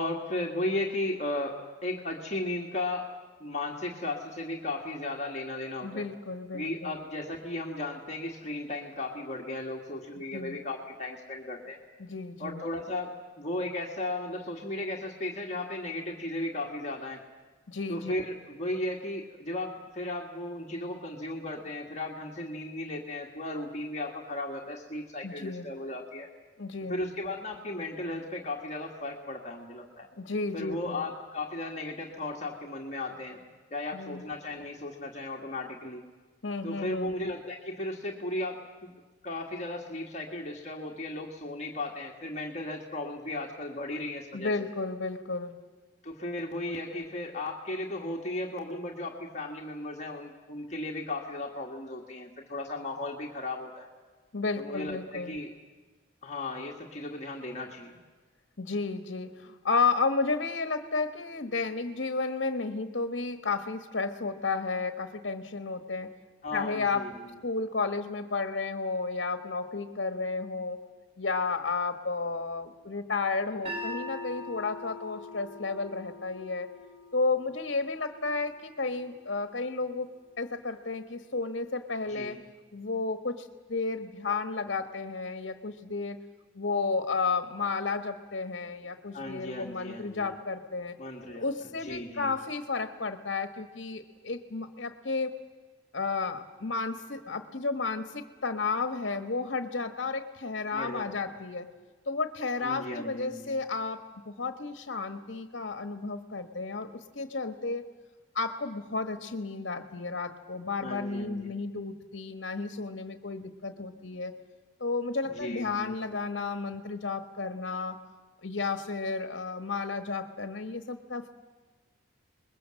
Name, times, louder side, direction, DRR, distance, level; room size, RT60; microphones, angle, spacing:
voice 1, 0.0-3.1 3.4-6.1 6.5-11.8 12.4-17.2 17.9-26.3 26.8-30.1 30.5-33.4 33.7-36.0 36.6-38.9 39.2-44.7 46.0-53.9 54.6-55.5 56.2-58.0 66.4-67.3 82.1-82.4 89.1-90.4 91.0-91.5 91.8-92.4 100.7-101.1 102.6-103.6 110.8-111.5 115.3-115.9, left 2 dB, 35° left, -1 dB, 1.7 m, -35 dB
voice 2, 5.8-6.9 10.3-10.6 12.0-12.6 17.7-18.1 25.2-25.7 26.6-27.0 30.2-31.0 33.9-34.2 36.4-37.1 44.3-45.6 54.3-55.3 58.6-66.1 66.5-67.0 67.4-70.8 71.2-76.7 77.1-80.1 80.4-82.4 82.7-86.2 86.5-91.0 91.3-95.3 95.9-101.7 102.1-107.9 108.3-114.3 114.8-118.0 118.4-121.4, left 4 dB, 70° left, 7 dB, 1.3 m, -32 dB
sound 1, 73.7-79.8, left 1 dB, 30° right, 4.4 m, -43 dB
27.5 x 21.0 x 7.6 m, 1.3 s
head